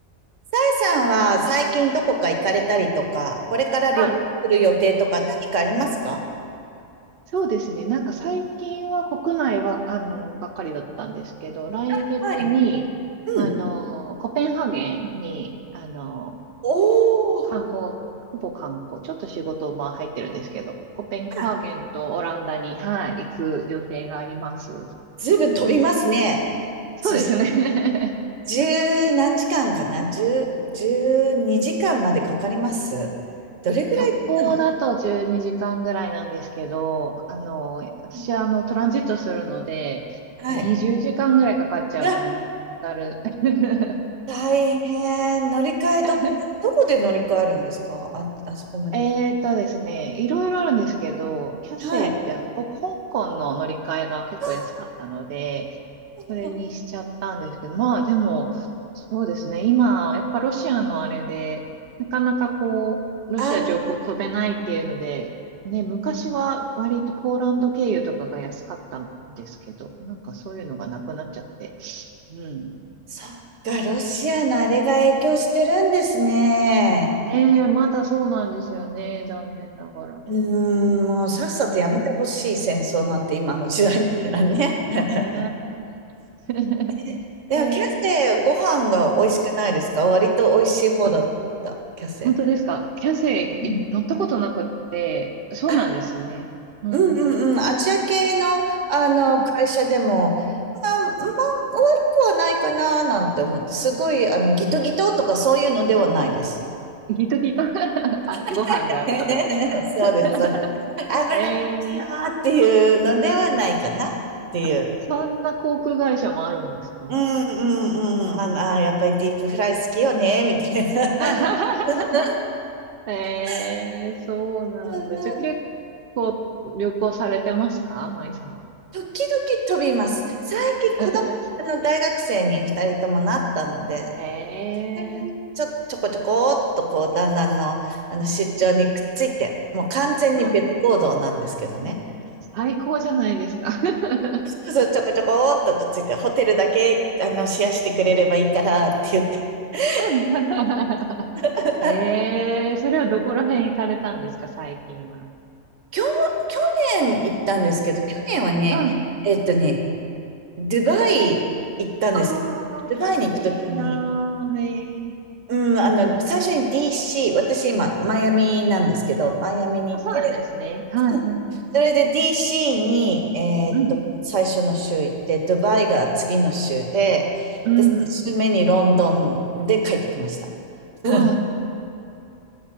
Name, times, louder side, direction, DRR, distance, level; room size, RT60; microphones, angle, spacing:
voice 1, 0.5-4.1 4.4-6.2 11.9-12.5 13.3-13.5 16.6-17.5 21.3-21.5 25.2-26.4 27.0-27.2 28.5-30.5 30.7-33.1 33.6-34.5 38.1-38.2 40.4-40.7 42.0-42.2 44.3-46.2 46.6-49.0 51.8-52.1 54.4-54.7 56.4-56.5 63.4-63.9 73.1-73.4 73.6-77.1 80.3-85.4 87.5-91.2 91.6-92.3 93.6-93.8 95.7-95.8 96.9-100.4 100.8-106.6 108.7-108.8 109.1-110.6 111.1-111.5 111.8-114.1 114.5-114.9 117.1-121.3 122.0-122.4 123.5-123.7 124.8-125.3 128.9-130.2 130.5-131.2 131.6-134.1 135.0-135.3 135.6-138.9 139.2-142.0 144.7-149.4 149.7-150.0 151.4-152.0 155.9-158.8 159.2-159.8 160.6-161.4 161.8-162.3 162.9-164.0 165.5-170.3 171.1-171.2 171.7-173.7 174.3-177.5 177.8-177.9 178.1-180.4 181.0-181.3, right 3 dB, 75° right, 3 dB, 1.2 m, -21 dB
voice 2, 7.3-12.9 13.3-16.4 17.5-18.0 18.3-24.9 27.0-28.1 28.6-28.7 34.0-40.0 40.5-42.4 42.8-44.0 46.0-46.4 48.9-55.7 56.3-58.7 59.0-61.6 62.0-63.0 63.3-65.3 65.6-69.1 69.4-72.7 77.2-80.2 81.7-81.8 83.8-84.0 85.2-85.9 86.5-87.0 87.6-88.1 89.2-89.3 92.2-93.6 93.9-96.5 96.8-97.2 99.3-99.4 107.1-110.8 111.1-112.1 115.1-117.3 121.2-122.2 123.1-125.6 126.2-128.6 131.0-131.4 134.1-135.3 140.4-140.5 142.5-144.4 150.0-151.3 151.8-155.2 158.7-158.9 162.1-162.9 163.4-165.1 170.0-171.6 173.7-173.9 177.6-178.1 181.0-181.4, right 6 dB, 55° right, 4 dB, 0.7 m, -25 dB
6.7 x 6.6 x 7.3 m, 2.6 s
omnidirectional pair, 1.3 m